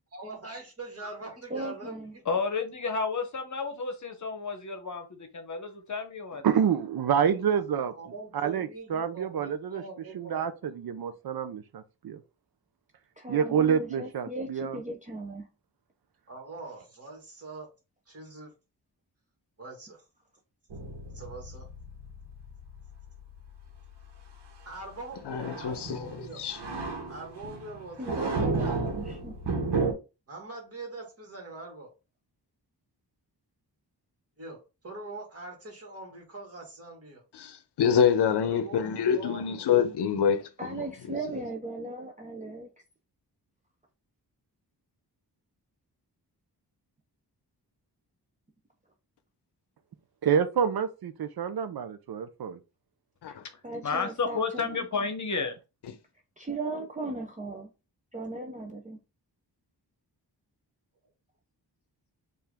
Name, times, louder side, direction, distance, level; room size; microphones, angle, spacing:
voice 1, 0.1-2.2 7.9-10.5 16.3-17.7 18.1-18.5 19.6-20.0 21.1-21.7 24.7-26.5 27.1-28.9 30.3-31.9 34.4-37.2 38.4-39.5, right 3 dB, 35° right, 1.7 m, -43 dB
voice 2, 1.5-2.2 13.2-15.5 28.0-29.4 40.6-42.7 53.6-55.1 56.4-57.7 58.1-59.0, right 2 dB, 20° right, 0.5 m, -37 dB
voice 3, 2.3-6.5 53.8-55.6, left 4 dB, 45° left, 0.9 m, -31 dB
voice 4, 6.4-7.9 8.3-9.8 10.1-12.2 13.3-14.8 50.2-52.5, right 7 dB, 65° right, 0.5 m, -28 dB
Metal shelf, 20.7-29.9, right 3 dB, 80° right, 1.2 m, -33 dB
voice 5, 25.3-26.6 37.3-40.4 40.7-40.8, left 7 dB, 75° left, 0.6 m, -26 dB
4.6 x 2.6 x 3.5 m
wide cardioid pair, 140°, 40 cm